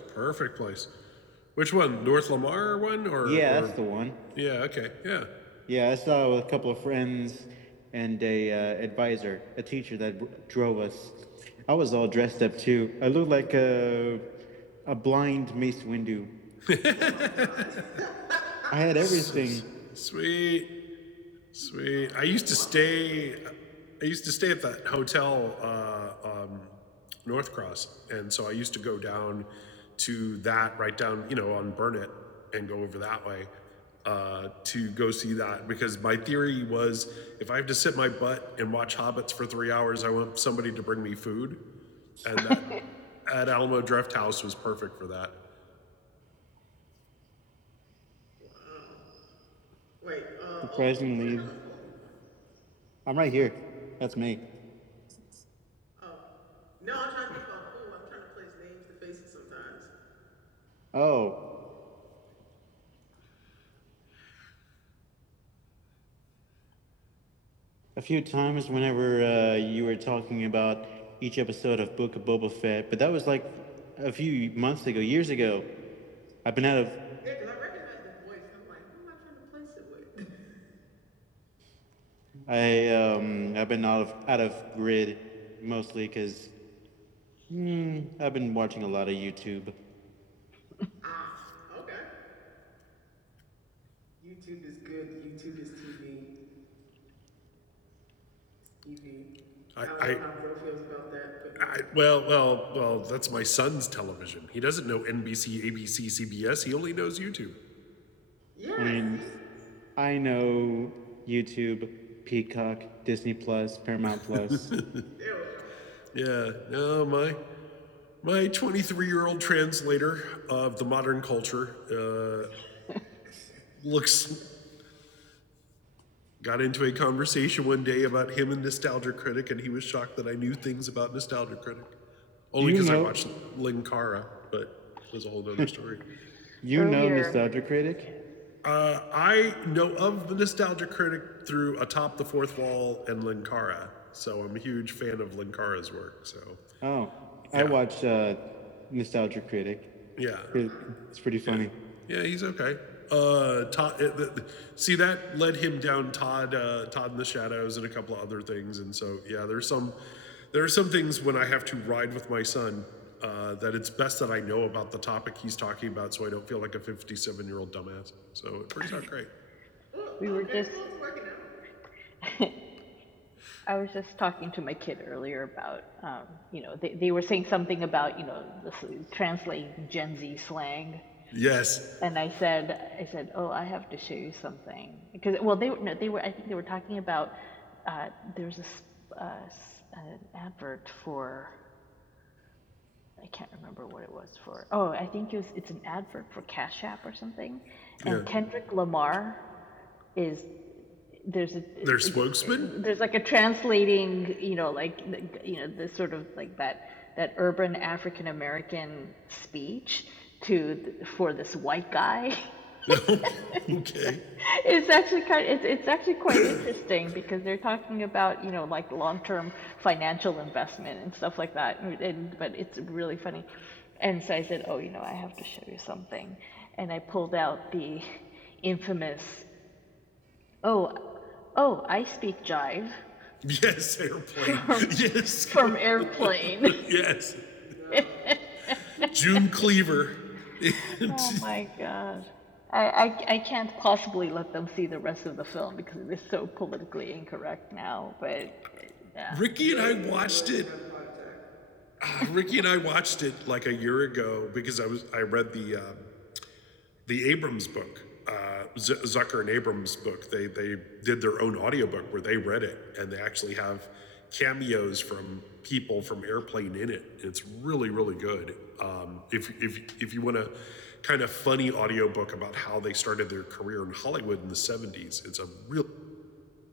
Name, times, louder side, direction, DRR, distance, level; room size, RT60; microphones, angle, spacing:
voice 1, 0.1-0.9 1.6-3.7 4.4-5.3 16.6-17.6 19.1-19.6 20.0-20.7 21.6-23.4 24.0-26.7 27.3-32.1 32.5-33.5 34.0-41.6 42.2-42.6 43.3-45.3 53.4-53.5 99.8-100.2 101.6-107.5 114.0-114.2 114.5-115.0 116.1-117.4 118.2-122.5 123.8-124.3 126.4-131.8 132.5-133.2 133.5-134.3 134.5-134.7 135.1-136.0 138.6-143.9 144.1-146.6 147.5-147.7 150.2-150.5 151.5-151.6 152.1-152.8 153.1-162.8 163.2-168.0 168.4-169.3 173.4-173.6 181.3-181.8 198.0-198.3 201.8-202.7 212.9-213.2 213.7-214.2 216.3-216.6 233.4-235.7 236.2-236.3 236.9-237.3 239.1-240.2 240.6-241.6 249.3-250.6 252.0-256.0 257.1-257.9 258.3-263.8 264.3-275.8, left 5 dB, 75° left, 14 dB, 0.6 m, -29 dB
voice 2, 3.2-4.1 5.7-7.4 7.9-9.4 9.7-11.1 11.7-14.2 14.9-16.3 18.7-19.6 42.2-42.3 50.8-51.5 53.1-53.5 54.0-54.4 60.9-61.3 68.0-70.8 71.2-73.4 74.0-75.6 76.5-76.9 82.3-85.2 85.6-86.5 87.5-89.7 108.8-109.2 110.0-110.9 111.3-111.9 112.3-112.8 113.1-114.5 132.6-133.1 135.6-135.7 136.6-138.0 146.8-147.1 147.5-148.4 148.9-149.8 150.5-150.7 151.2-151.7 168.8-169.1, right 3 dB, 45° right, 15 dB, 0.5 m, -27 dB
voice 3, 17.0-18.7 21.9-23.2 42.4-42.8 43.4-43.7 48.4-49.0 50.0-52.1 56.0-56.2 56.8-59.8 77.2-80.5 91.0-92.1 94.2-96.2 98.8-99.2 99.8-101.8 108.5-109.3 115.2-115.7 122.4-123.3 150.4-150.9 169.9-171.4 198.2-198.4 204.6-204.7 206.9-207.0 235.4-236.6 237.6-238.3 239.0-239.3 249.6-251.3, right 2 dB, 80° right, 4 dB, 2.5 m, -40 dB
voice 4, 42.4-42.8 90.8-90.9 122.5-123.0 135.1-135.2 135.5-135.6 136.4-137.4 168.8-169.0 170.2-170.6 171.9-172.5 173.7-181.0 182.0-187.6 187.8-188.8 189.1-191.6 193.2-199.4 200.2-200.4 201.2-202.1 202.4-212.5 212.9-213.0 214.4-229.4 230.6-230.9 231.5-233.3 234.3-234.8 235.5-236.8 237.9-238.4 238.7-238.8 240.5-242.3 242.7-248.5 249.1-249.4 252.2-252.3, left 1 dB, 10° left, 11 dB, 0.4 m, -31 dB
26.5 x 19.0 x 7.0 m, 2.9 s
head